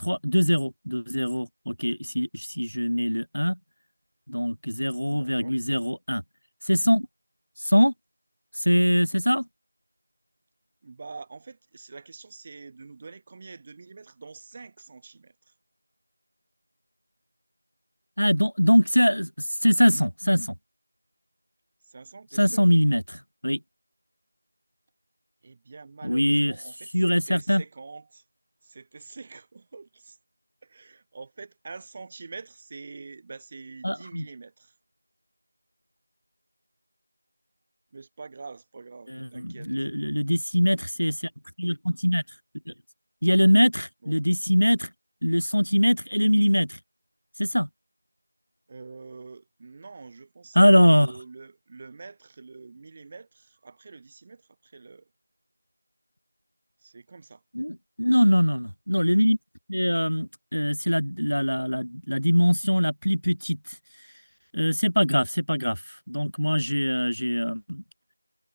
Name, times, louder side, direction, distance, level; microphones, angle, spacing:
voice 1, 0.0-3.6 4.3-6.2 6.7-7.1 7.6-7.9 8.6-9.5 18.2-20.5 22.4-23.6 26.0-26.5 26.9-27.6 33.8-34.2 39.1-41.2 41.6-42.2 43.2-44.9 45.2-46.8 47.4-47.7 50.6-51.1 57.5-59.4 59.7-63.6 64.5-65.8 66.1-67.8, equal, 80° left, 0.4 m, -22 dB
voice 2, 5.1-5.6 10.8-15.5 21.8-22.7 25.4-28.2 28.6-30.2 30.6-34.8 37.9-39.9 44.0-44.2 48.7-55.1 56.8-57.4, right 4 dB, 15° right, 0.3 m, -45 dB
figure-of-eight pair, 175°, 0 cm